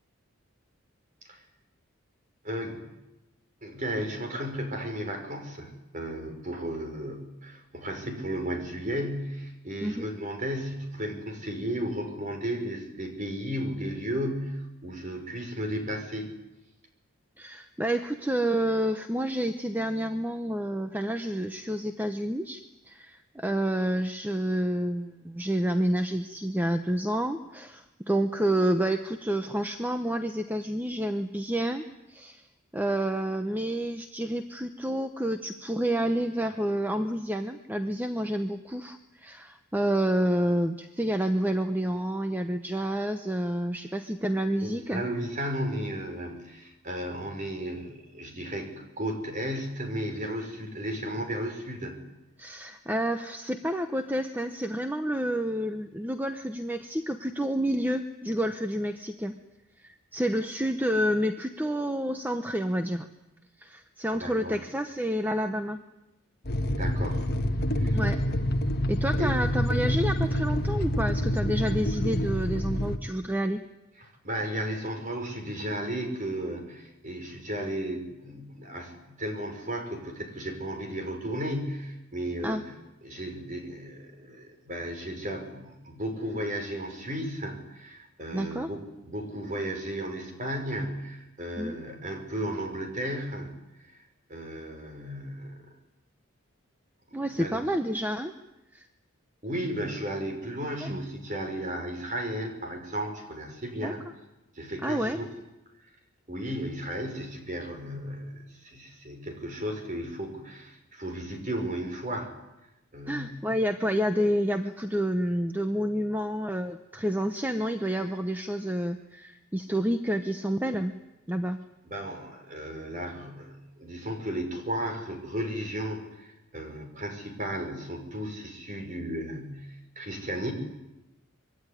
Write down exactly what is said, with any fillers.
Euh, Gaël, je suis en train de préparer mes vacances euh, pour, euh, en principe pour le mois de juillet, et je me Mhm. demandais si tu pouvais me conseiller ou recommander des, des pays ou des lieux où je puisse me déplacer. Bah écoute, euh, moi j'ai été dernièrement, euh, enfin là je, je suis aux États-Unis. Euh, je, j'ai aménagé ici il y a deux ans. Donc euh, bah écoute, euh, franchement moi les États-Unis j'aime bien, Euh, mais je dirais plutôt que tu pourrais aller vers euh, en Louisiane. La Louisiane moi j'aime beaucoup. Euh, tu sais il y a la Nouvelle-Orléans, il y a le jazz. Euh, je sais pas si t'aimes la Donc, musique. à Louisiane, on est, euh, euh, on est, euh, je dirais, côte est, mais vers le sud, légèrement vers le sud. Euh, c'est pas la côte est, hein, c'est vraiment le, le golfe du Mexique, plutôt au milieu du golfe du Mexique. C'est le sud, euh, mais plutôt centré, on va dire. C'est entre le D'accord, Texas et l'Alabama. d'accord. Ouais. Et toi, t'as, t'as voyagé il y a pas très longtemps ou pas? Est-ce que t'as déjà des idées de, des endroits où tu voudrais aller? Ben, il y a des endroits où je suis déjà allé que, et je suis déjà allé à tellement de fois que peut-être que j'ai pas envie d'y retourner, mais euh, Ah, j'ai des- euh, ben, j'ai déjà beaucoup voyagé en Suisse, euh, d'accord. beau- beaucoup voyagé en Espagne, Hmm. euh, un peu en Angleterre. euh, Ouais, c'est pas ben, mal déjà, hein? oui, ben, je suis allé plus loin, je suis Ouais. aussi déjà allé à Israël, par exemple, je connais assez bien. D'accord. J'ai fait Ah quinze ouais. jours. Oui, Israël, c'est super. euh, c'est c'est quelque chose qu'il faut, il faut visiter au moins une fois. Euh, Ouais, il y a, pas- il y a des, il y a beaucoup de, de monuments euh, très anciens, non? Il doit y avoir des choses euh, historiques euh, qui sont belles là-bas. ben, euh, la- Disons que les trois re- religions euh, principales sont tous issues du euh, christianisme.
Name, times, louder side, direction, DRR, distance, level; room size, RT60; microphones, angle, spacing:
voice 1, 2.4-2.9 3.6-16.3 44.6-52.0 64.1-64.6 66.7-67.3 67.8-68.0 69.2-69.4 74.0-82.7 83.0-93.5 93.8-94.0 94.3-95.6 97.1-97.6 99.4-104.0 104.5-105.3 106.3-112.3 112.9-113.3 121.8-130.5, equal, 35° right, 5 dB, 5.5 m, -34 dB
voice 2, 17.4-32.5 32.7-45.0 52.4-59.4 59.8-63.1 63.6-65.8 67.9-68.2 68.9-73.6 82.4-82.6 88.3-88.7 91.6-91.8 97.1-98.3 98.7-98.9 100.7-101.0 103.8-103.9 104.8-105.2 113.1-120.9 121.3-121.6, equal, 10° right, 7 dB, 0.9 m, -29 dB
sound 1, 66.4-73.0, equal, 45° left, 1.6 m, -27 dB
25.5 x 23.0 x 9.9 m, 0.97 s
head